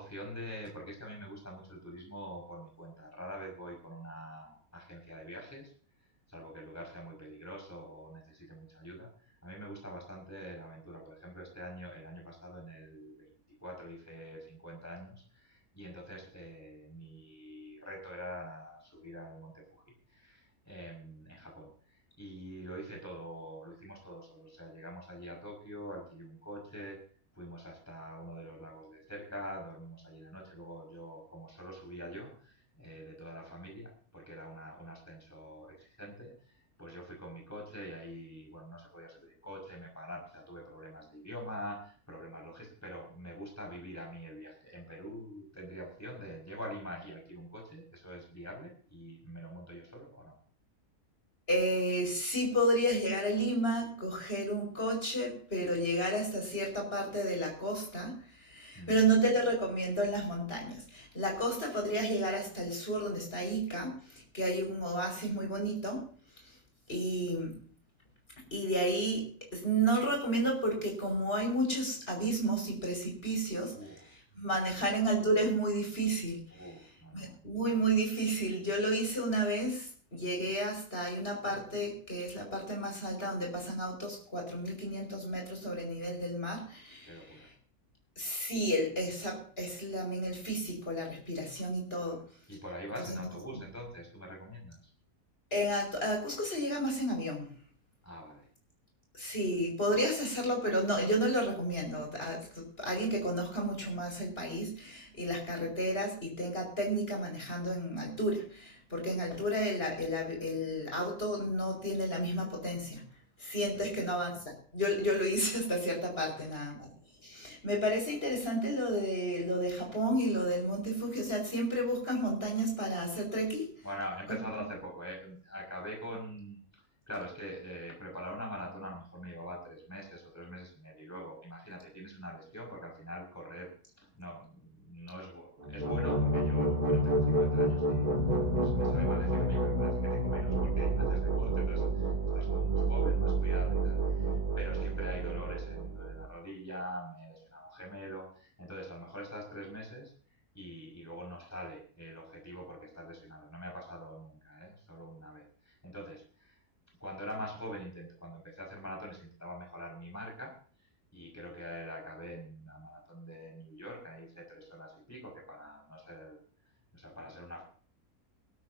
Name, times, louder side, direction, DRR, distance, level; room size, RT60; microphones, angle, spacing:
voice 1, 0.0-5.7 6.3-9.1 9.4-13.3 13.6-19.8 20.1-27.0 27.3-36.5 36.8-50.4 58.7-59.0 73.7-74.1 74.7-74.8 76.5-77.4 87.0-87.5 92.0-92.2 92.5-94.8 98.0-98.5 113.7-113.9 116.4-116.5 123.8-126.6 127.1-133.7 134.0-138.1 138.5-150.1 150.5-156.6 157.0-160.5 161.1-166.4 166.9-167.6, equal, 10° left, 0 dB, 5.6 m, -45 dB
voice 2, 51.5-66.1 66.9-67.6 68.5-73.8 74.4-76.4 77.1-87.1 88.2-92.2 93.1-93.3 95.5-97.5 99.1-113.0 113.4-116.9 117.2-123.7, right 1 dB, 40° left, 1 dB, 5.7 m, -32 dB
sound 1, 135.6-146.3, right 2 dB, 75° right, 2.9 m, -29 dB
23.0 x 13.0 x 2.7 m, 0.44 s
omnidirectional pair, 1.6 m